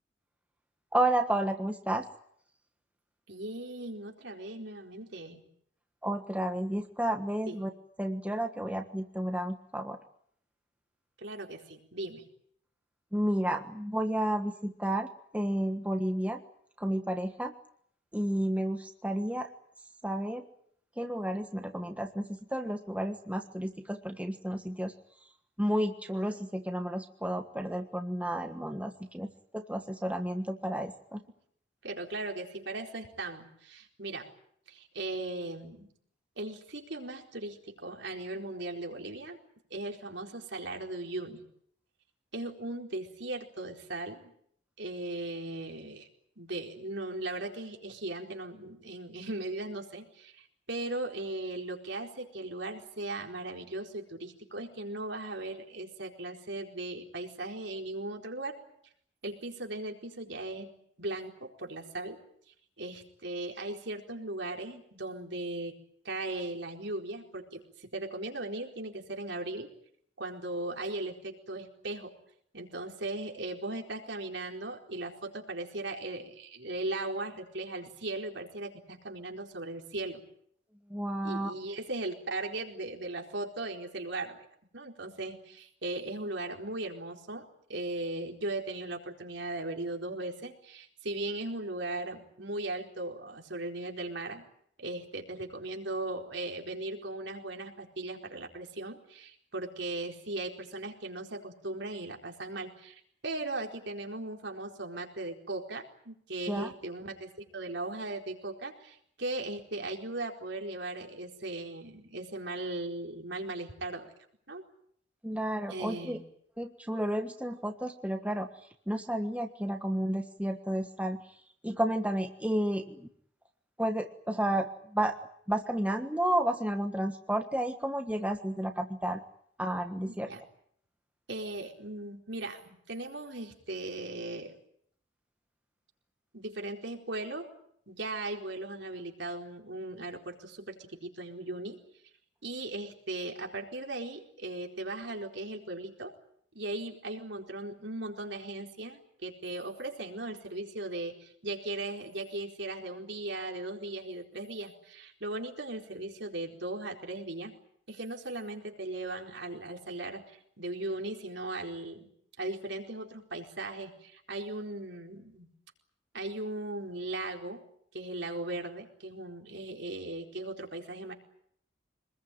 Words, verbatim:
Hola Paula, ¿cómo estás? Bien, otra vez, nuevamente. Otra vez, y esta vez voy Sí, a ser yo la que voy a pedirte un gran favor. claro que sí. Dime. Mira, voy a visitar eh, Bolivia con mi pareja y me gustaría saber qué lugares me recomiendas. Necesito los lugares más turísticos porque he visto unos sitios muy chulos y sé que no me los puedo perder por nada del mundo, así que necesito tu asesoramiento para esto. Pero claro que sí, para eso estamos. Mira, eh, el sitio más turístico a nivel mundial de Bolivia es el famoso Salar de Uyuni. Es un desierto de sal. eh, de, no, la verdad que es, es gigante, no, en, en medidas no sé, pero eh, lo que hace que el lugar sea maravilloso y turístico es que no vas a ver esa clase de paisaje en ningún otro lugar. El piso, desde el piso ya es blanco por la sal. Este, hay ciertos lugares donde cae la lluvia, porque si te recomiendo venir, tiene que ser en abril, cuando hay el efecto espejo. Entonces, eh, vos estás caminando y la foto pareciera, eh, el agua refleja el cielo y pareciera que estás caminando sobre el cielo. Wow. Y, y ese es el target de, de la foto en ese lugar, ¿no? Entonces, eh, es un lugar muy hermoso. Eh, yo he tenido la oportunidad de haber ido dos veces. Si bien es un lugar muy alto sobre el nivel del mar, este, te recomiendo eh, venir con unas buenas pastillas para la presión, porque sí hay personas que no se acostumbran y la pasan mal. Pero aquí tenemos un famoso mate de coca, que es Ya. este, un matecito de la hoja de, de coca, que este, ayuda a poder llevar ese, ese mal, mal malestar, digamos, ¿no? Claro, oye, Eh, qué chulo, lo he visto en fotos, pero claro, no sabía que era como un desierto de sal. Y coméntame, eh, puede, o sea, va- ¿vas caminando o vas en algún transporte ahí? ¿Cómo llegas desde la capital al desierto? ya. Eh, mm, mira, tenemos este, diferentes vuelos. Ya hay vuelos, han habilitado un, un aeropuerto súper chiquitito en Uyuni. Y este, a partir de ahí eh, te vas a lo que es el pueblito y ahí hay un montón, un montón de agencias que te ofrecen, ¿no? El servicio de ya quieres, ya quisieras de un día, de dos días y de tres días. Lo bonito en el servicio de dos a tres días es que no solamente te llevan al, al salar de Uyuni, sino al, a diferentes otros paisajes. Hay un, hay un lago, que es el lago Verde, que es, un, eh, eh, que es otro paisaje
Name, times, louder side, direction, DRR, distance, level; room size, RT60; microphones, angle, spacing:
voice 1, 0.9-2.0 6.0-7.7 8.0-10.0 13.1-16.4 16.8-17.5 18.1-19.5 20.0-20.5 21.0-24.9 25.6-29.3 29.5-31.2 80.9-81.5 106.5-106.7 115.2-116.2 116.6-118.5 118.9-121.2 121.6-123.1 123.8-125.1 125.5-129.2 129.6-130.3, right 1 dB, 5° right, 5 dB, 1.4 m, -31 dB
voice 2, 3.3-5.4 7.5-7.6 11.2-12.2 31.8-34.3 34.7-35.9 36.4-39.4 39.7-41.4 42.3-44.3 44.8-46.1 46.4-58.6 59.2-60.7 61.0-62.2 62.8-65.7 66.0-69.7 70.2-72.1 72.5-80.2 81.2-84.5 84.7-87.4 87.7-94.4 94.8-114.1 114.5-114.6 115.7-116.2 130.1-130.4 131.3-134.6 136.3-137.5 137.9-141.8 142.4-146.1 146.5-157.5 157.9-162.1 162.4-165.5 166.1-167.6 167.9-171.1, right 2 dB, 75° right, 2 dB, 4.4 m, -38 dB
26.0 x 21.0 x 9.3 m, 0.68 s
head